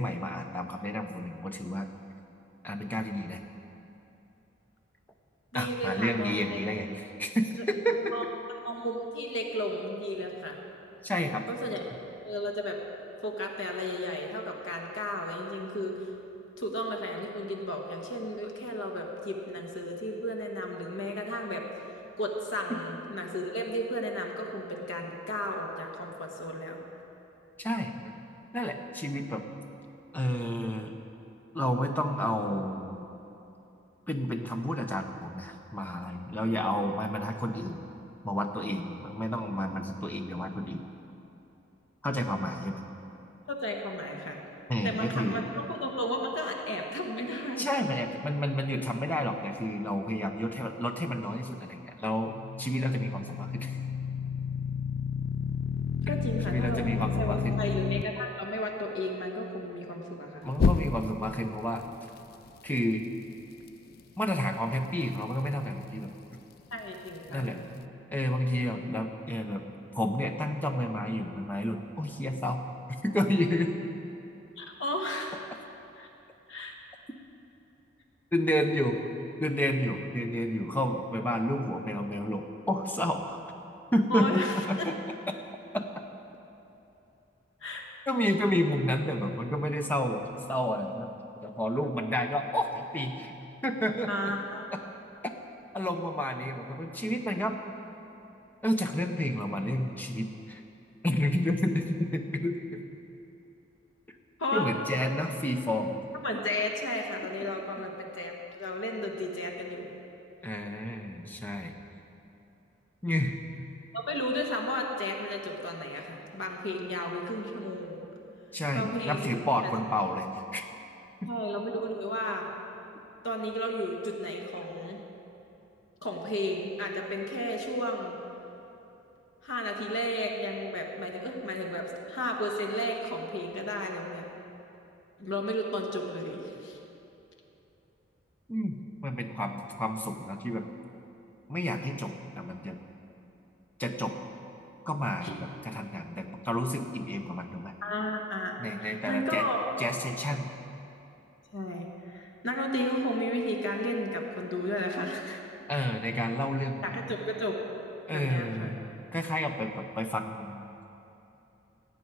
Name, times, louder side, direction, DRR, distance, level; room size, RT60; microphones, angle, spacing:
voice 1, 0.0-1.9 2.6-3.4 5.5-6.9 7.2-8.0 11.0-11.4 27.6-28.1 28.5-29.4 30.1-30.9 31.5-33.1 34.1-37.9 38.2-40.9 42.0-42.8 44.7-45.4 47.6-53.7 56.5-57.5 60.4-61.8 62.6-63.0 64.2-66.1 67.3-67.6 68.1-69.6 69.9-73.7 78.3-79.0 79.4-83.4 83.9-84.4 84.7-85.0 85.7-85.8 88.1-91.1 91.4-93.3 93.6-94.3 94.7-94.8 95.7-97.6 98.6-100.6 101.0-102.8 104.5-106.0 110.4-111.8 113.0-113.4 118.5-120.6 121.2-121.3 138.5-140.7 141.5-142.8 143.8-144.1 144.9-147.7 148.6-149.5 149.8-150.5 155.7-157.0 158.1-158.9 159.1-160.8, left 1 dB, 10° left, 4 dB, 0.7 m, -31 dB
voice 2, 5.5-6.3 7.9-8.2 8.6-10.6 11.5-11.8 12.2-12.8 13.2-16.1 16.6-21.6 22.2-26.8 43.5-44.4 44.8-47.7 56.1-60.4 66.7-67.7 74.6-75.4 76.0-76.1 76.5-76.7 84.1-84.9 87.6-87.8 94.1-94.6 104.4-104.7 106.2-109.9 113.9-118.0 118.7-119.2 119.6-119.7 121.3-122.5 123.2-125.0 126.0-128.2 129.4-134.2 135.2-136.8 145.2-145.3 147.8-149.8 151.5-155.4 156.8-157.5 158.1-158.7, left 1 dB, 90° left, 2 dB, 1.4 m, -33 dB
sound 1, 52.2-58.0 60.5-61.3, left 6 dB, 55° left, 0.3 m, -30 dB
17.0 x 8.5 x 4.8 m, 2.9 s
head